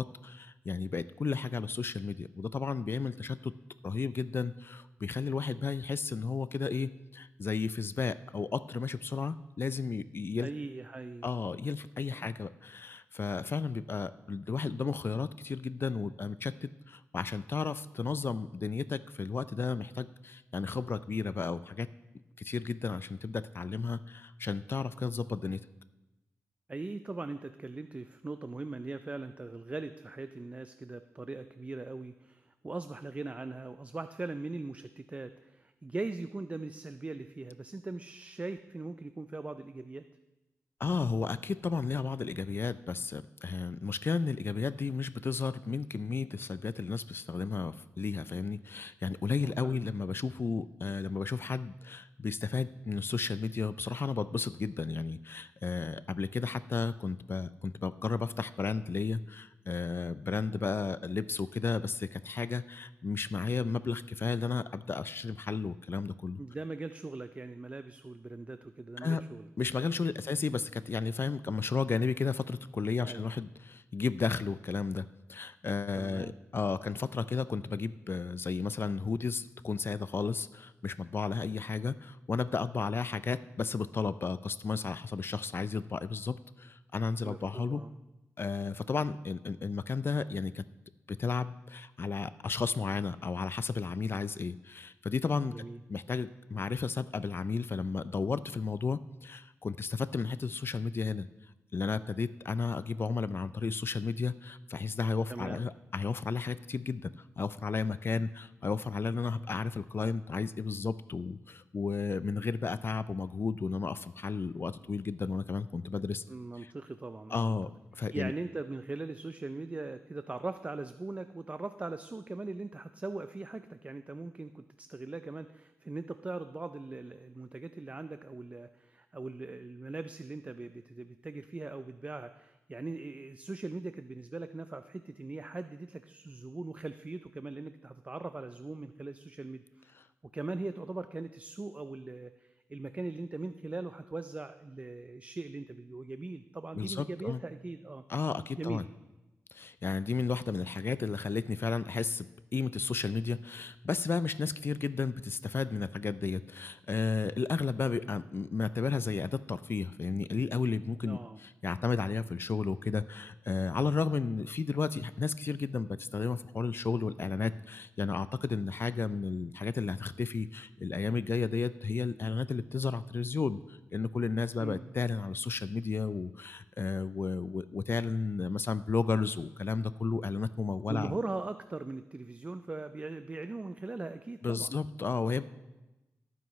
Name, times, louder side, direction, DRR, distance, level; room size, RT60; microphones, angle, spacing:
voice 1, 0.0-3.5 3.8-10.5 11.2-21.9 22.4-25.6 40.8-66.4 69.0-69.2 69.6-87.8 88.4-90.6 91.1-95.5 95.9-101.3 101.7-107.1 107.4-116.2 116.6-116.7 117.3-118.3 146.7-147.4 148.1-148.8 149.5-152.3 152.5-181.1 184.4-185.4, left 5 dB, 45° left, 15 dB, 0.4 m, -33 dB
voice 2, 10.4-11.3 12.1-12.3 26.7-40.0 49.4-49.8 66.4-69.5 70.3-70.4 73.0-73.3 75.9-76.3 87.2-87.9 95.4-95.8 105.3-105.6 108.2-108.3 116.3-117.6 118.1-139.9 140.3-148.0 148.6-148.8 161.0-161.4 174.6-174.9 180.8-184.7, right 3 dB, 25° right, 10 dB, 0.4 m, -40 dB
17.5 x 9.4 x 3.1 m, 1.0 s
cardioid pair, 85°, 5 cm